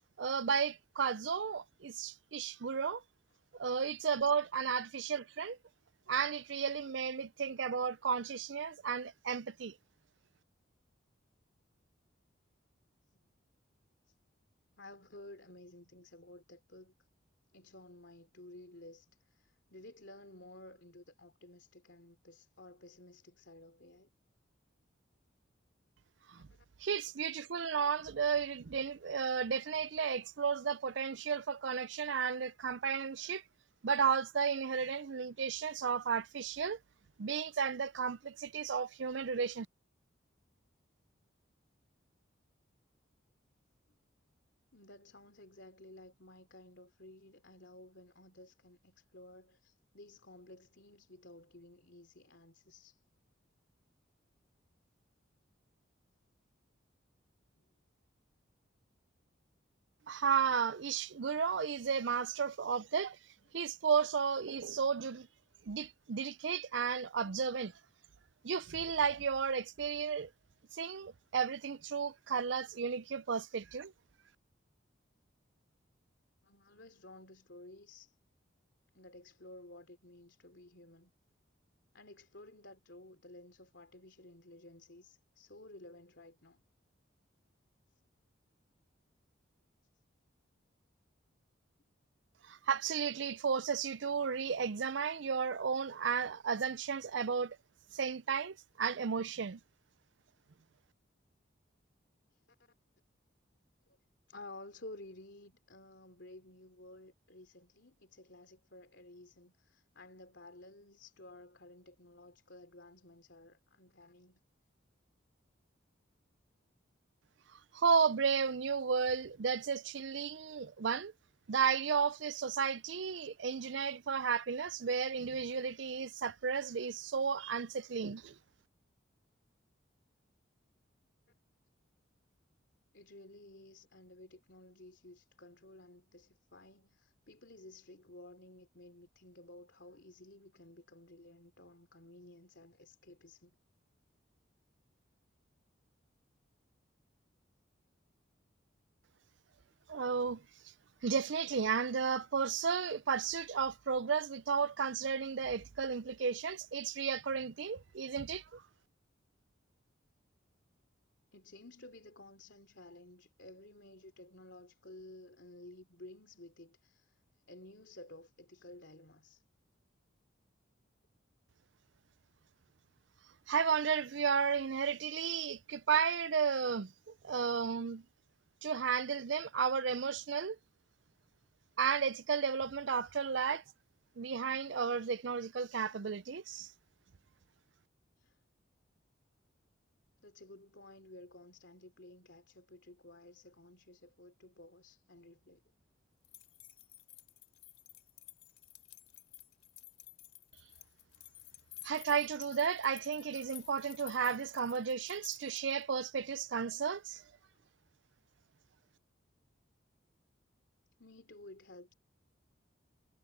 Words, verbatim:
uh, by Kazuo Ish- Ishiguro. Uh, it's about an artificial friend, and it really made me think about consciousness and empathy. I've heard amazing things about that book. It's on my to read list. Did it learn more into the optimistic and pes- or pessimistic side of A I? His beautiful nouns uh, it den- uh, definitely explores the potential for connection and companionship, but also the inherent limitations of artificial beings and the complexities of human relationships. That sounds exactly like my kind of read. I love when authors can explore these complex themes without giving easy answers. Ha, Ishiguro is a master of that. His pose so- is so du- de- delicate and observant. You feel like you are experiencing everything through Carla's unique perspective. I'm always drawn to stories that explore what it means to be human. And exploring that through the lens of artificial intelligence is so relevant right now. Absolutely, it forces you to re examine your own uh, assumptions about sentience and emotion. I also reread uh, Brave New World recently. It's a classic for a reason, and the parallels to our current technological advancements are uncanny. Oh, Brave New World, that's a chilling one. The idea of a society engineered for happiness where individuality is suppressed is so unsettling. It really is, and the way technology is used to control and pacify people is a strict warning. It made me think about how easily we can become reliant on convenience and escapism. Oh, definitely. And the pursu- pursuit of progress without considering the ethical implications, it's reoccurring theme, isn't it? It seems to be the constant challenge. Every major technological uh, leap brings with it a new set of ethical dilemmas. I wonder if we are inherently equipped uh, um, to handle them. Our emotional and ethical development after lags behind our technological capabilities. That's a good point. We are constantly playing catch up. It requires a conscious effort to pause and reflect. I try to do that. I think it is important to have these conversations to share perspectives, concerns. Me too, it helps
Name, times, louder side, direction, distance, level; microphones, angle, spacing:
voice 1, 0.2-3.0 3.6-5.6 6.1-9.8 26.3-26.4 26.8-33.4 33.8-36.8 37.2-39.7 60.1-63.2 63.5-65.3 65.7-67.7 68.4-70.3 70.7-73.9 92.5-97.6 97.9-99.6 117.7-121.1 121.5-128.3 149.9-150.4 151.0-158.6 173.5-178.0 178.6-180.6 181.8-183.6 184.2-186.7 201.8-207.2, right 6 dB, 70° right, 0.5 m, -33 dB
voice 2, 14.7-16.9 17.5-24.1 44.7-53.0 57.6-57.7 63.4-63.5 76.4-78.2 78.9-81.1 81.9-86.6 87.9-88.0 102.3-102.4 103.9-104.0 104.3-114.4 132.9-143.5 161.3-169.4 183.0-183.1 188.2-188.4 190.2-195.6 211.0-211.9, left 2 dB, 65° left, 3.1 m, -54 dB
sound 1, 196.2-205.8, left 15 dB, 85° left, 4.1 m, -54 dB
head